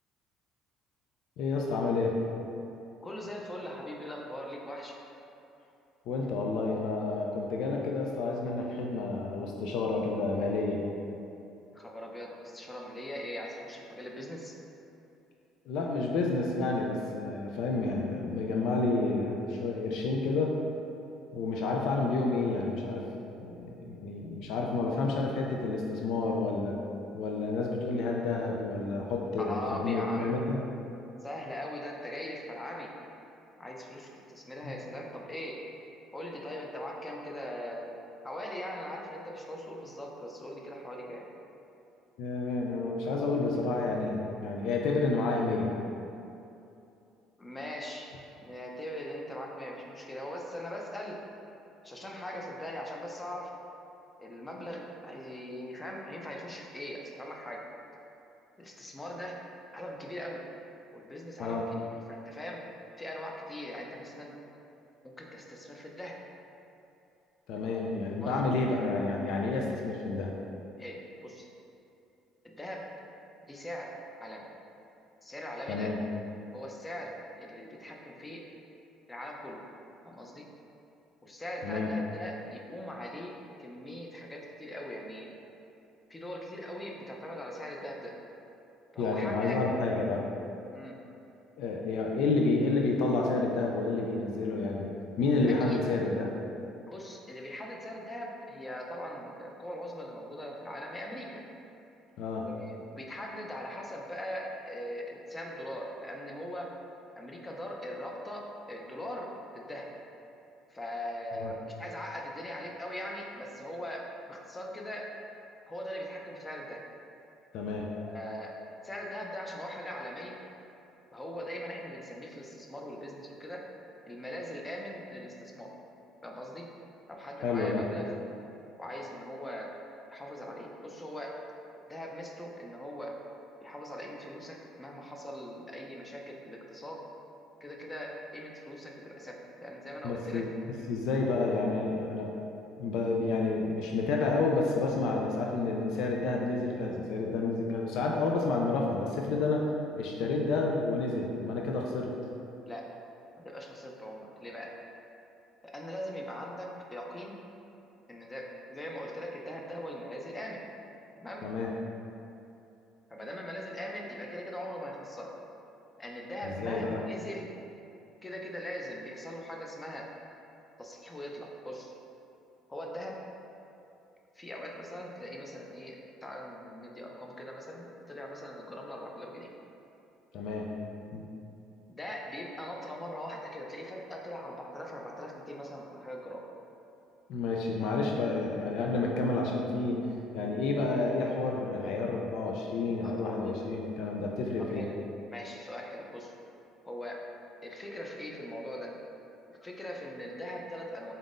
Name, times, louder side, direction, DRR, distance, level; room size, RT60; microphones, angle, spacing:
voice 1, 1.4-2.1 6.1-10.8 15.7-20.5 21.3-23.0 23.4-26.8 27.1-30.6 34.6-34.8 42.2-45.7 61.4-61.7 67.5-70.3 75.7-76.0 81.6-81.9 89.0-90.3 91.6-96.3 102.2-102.4 111.4-111.5 117.5-117.9 127.4-127.9 140.0-140.5 140.9-142.3 142.8-149.6 150.0-152.1 161.4-161.7 166.4-167.0 180.3-180.7 181.1-181.2 187.3-190.0 190.3-194.8, left 3 dB, 70° left, 0 dB, 0.3 m, -30 dB
voice 2, 3.0-5.0 11.7-14.5 29.4-30.3 31.2-32.9 33.6-35.6 36.1-37.9 38.2-41.3 47.4-48.1 48.4-51.2 51.8-53.5 54.2-57.6 58.6-59.4 59.7-60.4 60.9-61.6 61.9-62.6 63.0-64.4 65.0-66.2 68.2-68.5 70.8-71.5 72.4-72.8 73.5-73.9 74.2-74.5 75.2-75.9 76.5-78.4 79.1-79.6 80.0-80.5 81.2-83.3 83.6-85.3 86.1-88.1 88.9-89.6 90.7-91.0 95.6-95.8 96.9-101.4 102.4-106.7 107.2-109.9 110.7-115.1 115.7-116.8 118.0-118.6 118.8-120.4 121.1-123.6 124.1-125.8 126.2-126.7 127.1-128.1 128.8-129.7 130.1-131.4 131.9-133.2 133.6-137.0 137.6-140.4 141.1-141.2 152.6-152.9 153.4-154.7 155.6-157.4 158.1-160.6 161.2-161.5 163.1-165.3 166.0-167.5 168.2-170.1 170.8-171.9 172.7-173.2 174.4-179.5 181.9-186.5 193.0-193.6 194.6-195.0 195.3-196.3 196.8-197.2 197.6-198.9 199.6-201.1, equal, 15° left, 0 dB, 0.5 m, -41 dB
3.8 x 3.6 x 2.5 m, 2.7 s
cardioid pair, 105°, 0 cm